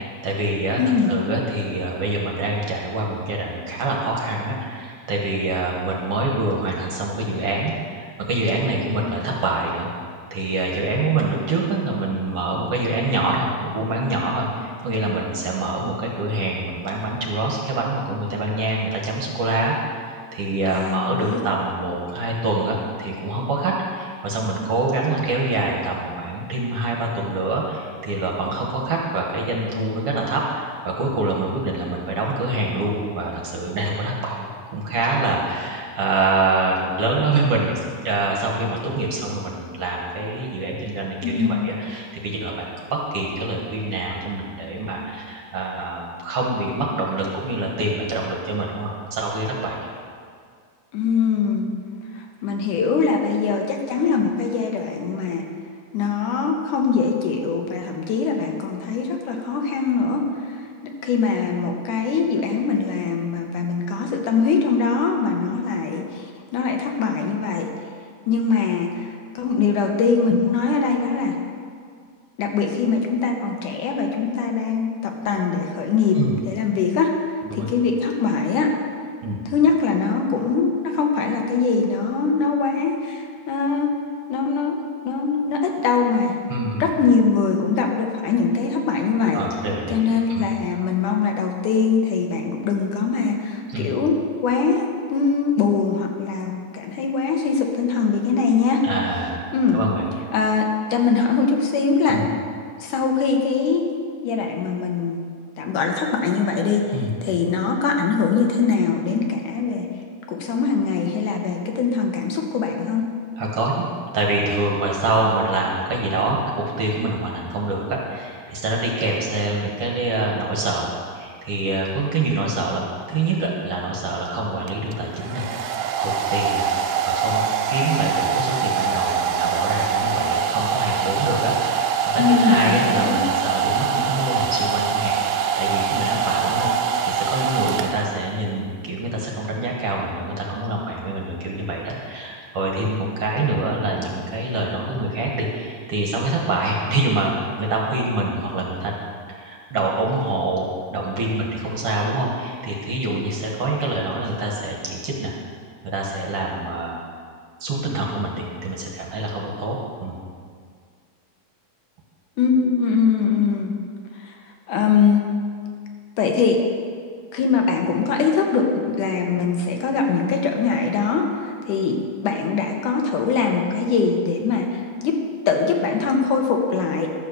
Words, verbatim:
Tại vì á, thực Ừm. sự á thì, ờ, bây giờ mình đang trải qua một giai đoạn khá là khó khăn á. Tại vì, ờ, mình mới vừa hoàn thành xong một cái dự án, mà cái dự án này của mình lại thất bại nữa. Thì, ờ, dự án của mình lúc trước á là mình mở một cái dự án nhỏ thôi, một buôn bán nhỏ thôi, có nghĩa là mình sẽ mở một cái cửa hàng mình bán bánh churros, cái bánh mà của người Tây Ban Nha người ta chấm sô cô la á. Thì, à, mở được tầm một hai tuần á thì cũng hông có khách, rồi xong mình cố gắng là kéo dài tầm khoảng thêm hai ba tuần nữa thì là vẫn không có khách và cái doanh thu nó rất là thấp. Và cuối cùng là mình quyết định là mình phải đóng cửa hàng luôn và thật sự đây là một cái thất bại cũng khá là, ờ, lớn đối với mình. Ờ, sau khi mà tốt nghiệp xong rồi mình làm cái dự án kinh doanh này kiểu như vậy Ừm. á, thì bây giờ là bạn có bất kỳ cái lời khuyên nào cho mình để mà, ờ, không bị mất động lực cũng như là tìm lại cái động lực cho mình hông sau khi thất bại? Ừm, mình hiểu là bây giờ chắc chắn là một cái giai đoạn mà nó không dễ chịu và thậm chí là bạn còn thấy rất là khó khăn nữa. Đ khi mà một cái dự án mình làm mà và mình có sự tâm huyết trong đó mà nó lại nó lại thất bại như vậy. Nhưng mà có một điều đầu tiên mình muốn nói ở đây đó là đặc biệt khi mà chúng ta còn trẻ và chúng ta đang tập tành để khởi nghiệp, Ừm. để làm việc á, thì Đúng rồi. cái việc thất bại á, Ừm. thứ nhất là nó cũng nó không phải là cái gì nó nó quá nó nó nó nó nó ít đâu mà Ừm. rất nhiều người cũng gặp được phải những cái thất bại như vậy. Ờ, đều Cho đều, nên ừm. là mình mong là đầu tiên thì bạn cũng đừng có mà, kiểu, Ừm. quá, ưm, buồn hoặc là cảm thấy quá suy sụp tinh thần vì cái này nha. À, Ừm, cảm ơn bạn. ờ, cho mình hỏi một chút xíu là Ừm. sau khi cái giai đoạn mà mình tạm gọi là thất bại như vậy đi, Ừm. thì nó có ảnh hưởng như thế nào đến cả về cuộc sống hàng ngày hay là về cái tinh thần cảm xúc của bạn hông? À, có chứ, tại vì thường mà sau mình làm một cái gì đó, cái mục tiêu của mình hoàn thành không được á, thì sẽ đi kèm theo những cái, ơ, nỗi sợ. Thì, ờ, có cái nhiều nỗi sợ lắm, thứ nhất á là nỗi sợ là không quản lý được tài chính nè, tụt tiền nè, và không kiếm lại được cái số tiền ban đầu mình đã bỏ ra cho như vậy, không có hài hước được á. Và cái thứ Ừm, hai mình á là mình hiểu. sợ bị mất những cái mối quan hệ xung quanh chẳng hạn, tại vì khi mình thất bại, đúng hông? Thì sẽ có những người người ta sẽ nhìn, kiểu, người ta sẽ không đánh giá cao mình và người ta không muốn làm bạn với mình được, kiểu như vậy đó. Rồi thêm một cái nữa là những cái lời nói của người khác đi, thì sau cái thất bại, thí dụ mà người ta khuyên mình hoặc là người ta đầu ủng hộ, động viên mình thì không sao, đúng hông? Thì thí dụ như sẽ có những cái lời nói là người ta sẽ chỉ trích nè, người ta sẽ làm, ờ, xuống tinh thần của mình đi, thì mình sẽ cảm thấy là không có tốt, ừm. Ừm, ừm, ừm. Ờm, vậy thì khi mà bạn cũng có ý thức được là mình sẽ có gặp những cái trở ngại đó, thì bạn đã có thử làm một cái gì để mà giúp tự giúp bản thân khôi phục lại?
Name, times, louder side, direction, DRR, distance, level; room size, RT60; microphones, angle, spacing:
voice 1, 0.2-0.8 1.1-9.9 10.3-49.9 76.1-76.4 77.4-77.7 79.2-79.4 86.5-86.9 89.3-90.0 90.3-90.5 93.7-93.9 98.8-100.1 102.1-102.3 106.9-107.2 113.4-113.7 114.1-120.9 121.1-122.8 123.1-125.5 126.0-126.7 127.0-136.7 137.0-148.9 149.3-155.3 155.8-157.0 157.6-160.2, right 2 dB, 55° right, -1 dB, 2.1 m, -25 dB
voice 2, 0.8-1.1 20.7-21.4 41.2-41.7 50.9-51.7 52.1-55.5 55.9-60.2 60.5-67.7 68.3-71.4 72.4-77.1 77.5-78.7 79.5-83.9 84.3-84.8 85.0-86.4 86.8-89.4 89.9-98.9 99.5-99.8 100.3-102.2 102.8-105.2 105.6-106.9 107.2-109.9 110.3-113.1 132.2-133.2 162.4-163.8 164.2-164.3 164.7-165.2 166.2-166.6 167.3-175.2 175.5-177.1, left 5 dB, 80° left, 3 dB, 2.5 m, -22 dB
Domestic sounds home sounds, 124.7-138.4, right 7 dB, 85° right, 2.0 m, -23 dB
12.0 x 6.6 x 6.6 m, 2.1 s
omnidirectional pair, 3.6 m